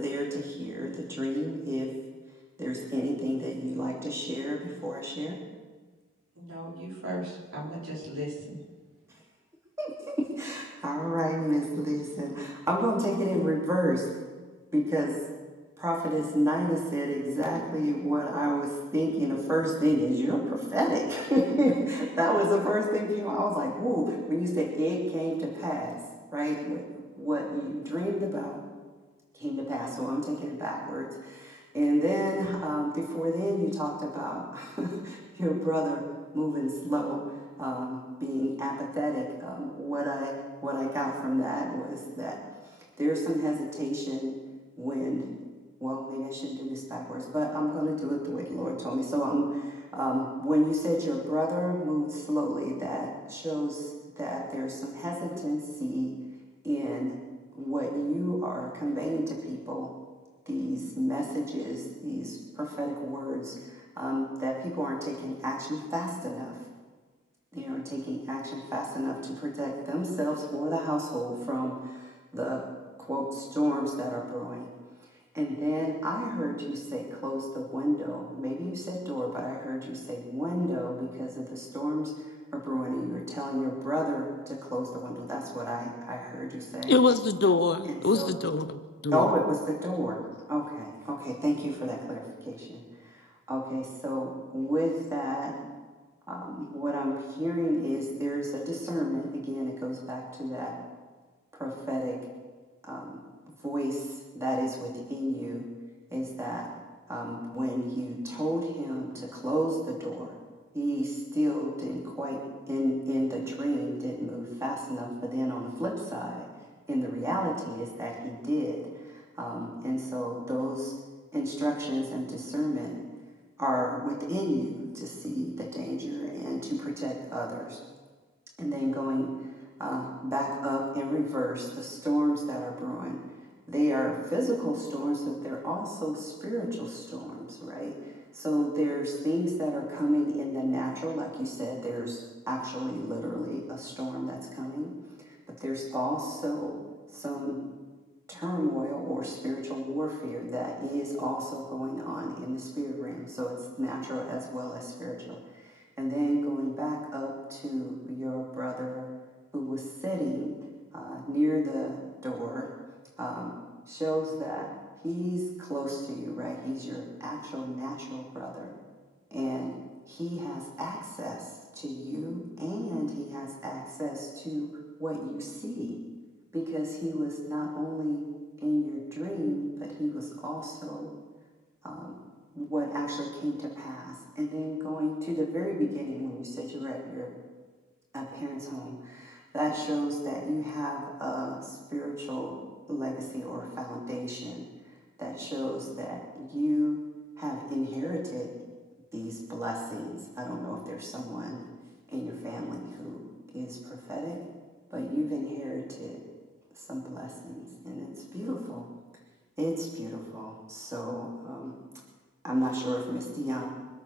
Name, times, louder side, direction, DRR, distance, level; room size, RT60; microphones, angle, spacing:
voice 1, 0.0-1.9 2.6-5.4 9.8-14.1 14.7-15.2 15.8-26.0 26.3-26.9 27.2-28.6 29.4-36.0 36.3-44.4 44.8-45.3 45.8-53.9 54.2-56.1 56.6-57.2 57.5-59.9 60.5-66.6 67.5-72.6 73.1-74.7 75.3-87.0 87.8-88.3 89.1-90.2 90.5-95.6 96.3-100.7 101.5-102.2 102.8-103.2 103.6-105.6 106.1-106.7 107.1-110.3 110.7-116.5 116.9-120.9 121.3-123.0 123.6-127.8 128.6-129.5 129.8-133.2 133.7-144.9 145.3-146.8 147.1-147.6 148.3-159.1 159.5-160.6 160.9-162.7 163.2-163.5 163.9-164.7 165.0-168.7 169.3-169.7 170.1-176.0 176.5-178.2 178.6-181.1 181.8-182.1 182.5-187.3 188.1-192.6 192.9-194.6 195.2-197.0 197.4-198.5 199.1-201.6 202.1-203.2 203.5-204.4 204.9-206.2 206.9-208.9 209.6-211.8 212.4-213.7, equal, 15° right, -2 dB, 2.9 m, -31 dB
voice 2, 6.4-8.6, equal, 80° right, -3 dB, 4.7 m, -37 dB
voice 3, 86.9-89.3, left 3 dB, 50° left, 12 dB, 0.7 m, -24 dB
24.0 x 8.6 x 6.6 m, 1.4 s
head